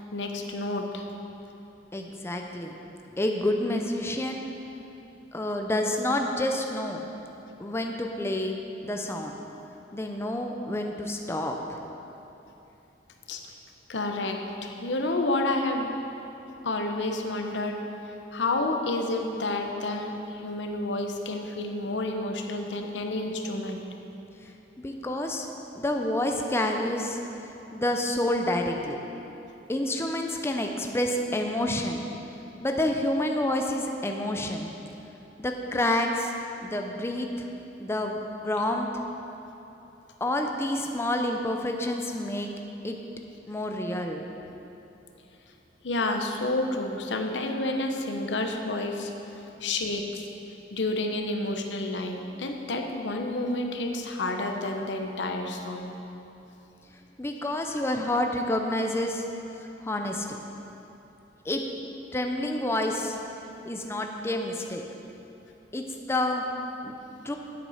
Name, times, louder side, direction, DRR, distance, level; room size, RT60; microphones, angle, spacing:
voice 1, 0.1-1.1 13.3-13.4 13.9-15.9 16.6-17.8 18.3-23.8 45.8-49.1 49.6-50.2 50.7-55.9, left 2 dB, 80° left, 4 dB, 0.9 m, -30 dB
voice 2, 1.9-2.7 3.2-4.4 5.3-7.0 7.6-9.4 9.9-11.8 24.8-25.5 25.8-29.0 29.7-32.0 32.6-34.7 35.4-36.3 36.6-37.5 37.8-39.0 40.2-42.5 42.8-43.0 43.5-44.2 57.2-59.2 59.8-60.3 61.4-61.6 62.1-63.2 63.6-64.8 65.7-65.8 66.1-66.4 66.8-66.9 67.2-67.4, left 1 dB, 15° left, 3 dB, 0.5 m, -28 dB
8.5 x 7.8 x 5.6 m, 2.9 s
head